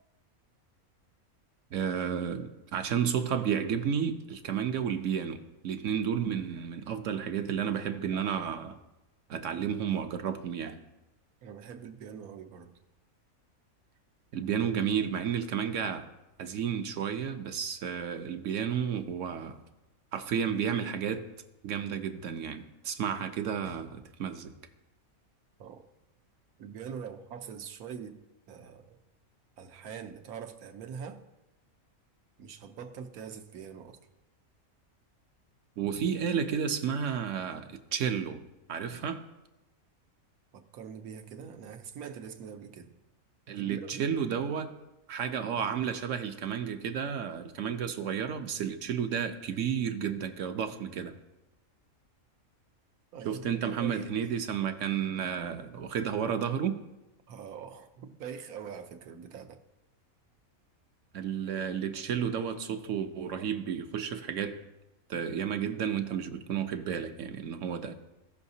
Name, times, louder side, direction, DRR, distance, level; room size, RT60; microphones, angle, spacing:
voice 1, 1.7-8.8 9.3-10.8 14.3-16.1 16.4-19.6 20.1-21.2 21.6-24.5 35.8-38.4 38.7-39.2 43.5-44.7 45.1-51.1 53.2-56.8 61.1-64.6 65.1-68.0, right 8 dB, 65° right, 8 dB, 0.9 m, -32 dB
voice 2, 11.4-12.7 25.6-25.8 26.6-28.2 28.5-29.0 29.6-31.2 32.4-34.0 40.5-42.9 43.6-44.1 50.8-51.1 53.1-54.1 57.3-59.6, right 7 dB, 85° right, 7 dB, 1.2 m, -43 dB
15.5 x 5.5 x 2.7 m, 0.97 s
omnidirectional pair, 1.5 m